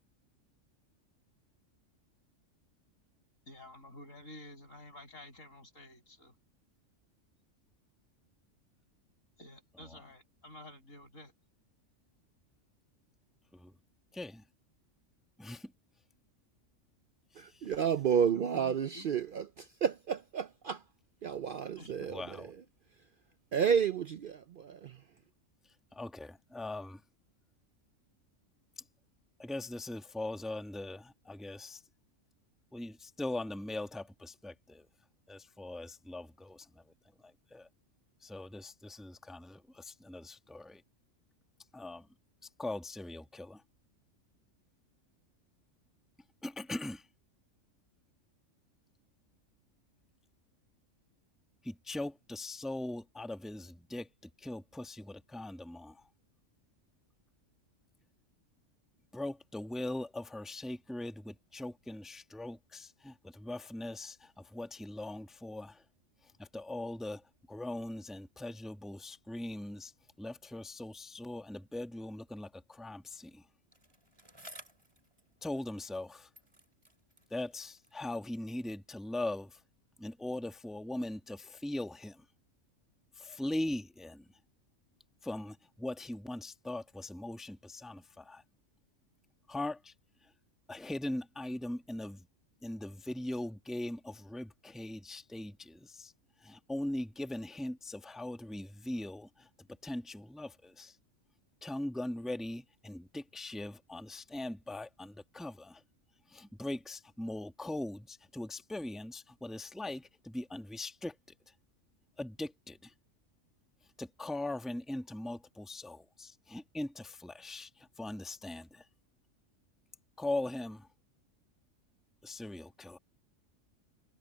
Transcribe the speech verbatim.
Yeah, I don't know who that is, and I ain't like how he came on stage, so. Yeah, that's oh. all right. I know how to deal with that. Okay. Y'all boys wild as shit. Y'all wild as hell, wow. man. Hey, what you got, boy? Okay. Um, I guess this is, falls on the, I guess, well, you still on the male type of perspective as far as love goes and everything like that. So this this is kind of a, another story. Um, it's called Serial Killer. He choked the soul out of his dick to kill pussy with a condom on. Broke the will of her sacred with choking strokes, with roughness of what he longed for. After all the groans and pleasurable screams, left her so sore in the bedroom looking like a crime scene. Told himself that's how he needed to love in order for a woman to feel him, flee in from what he once thought was emotion personified. Heart, a hidden item in, a, in the video game of ribcage stages, only given hints of how to reveal the potential lovers. Tongue gun ready and dick shiv on standby undercover. Breaks moral codes to experience what it's like to be unrestricted, addicted to carving into multiple souls, into flesh for understanding. Call him a serial killer.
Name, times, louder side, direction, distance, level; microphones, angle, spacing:
voice 1, 3.5-6.3 9.4-11.3 18.2-19.1 21.8-22.2, left 1 dB, 80° left, 7.3 m, -51 dB
voice 2, 14.1-14.4 15.4-15.7 17.3-17.7 22.1-22.5 25.9-27.0 29.4-31.8 32.7-34.9 35.3-36.8 37.2-37.7 38.2-40.8 41.7-42.1 42.6-43.6 46.4-47.1 51.6-56.0 59.1-65.8 66.2-69.9 70.2-73.4 75.4-76.3 77.3-79.6 80.0-82.2 83.1-84.3 85.2-88.4 89.5-89.9 90.2-90.3 90.7-92.3 92.6-96.1 96.4-99.5 99.8-101.0 101.6-105.8 106.3-111.2 112.2-112.9 114.0-118.8 120.2-120.9 122.2-123.0, left 1 dB, ahead, 1.3 m, -40 dB
voice 3, 17.4-19.4 19.8-20.8 21.2-22.1 23.5-24.9, right 7 dB, 60° right, 0.6 m, -31 dB
Bicycle, 73.7-76.1 76.3-78.7 79.5-79.6, right 1 dB, 20° right, 3.3 m, -57 dB
omnidirectional pair, 1.3 m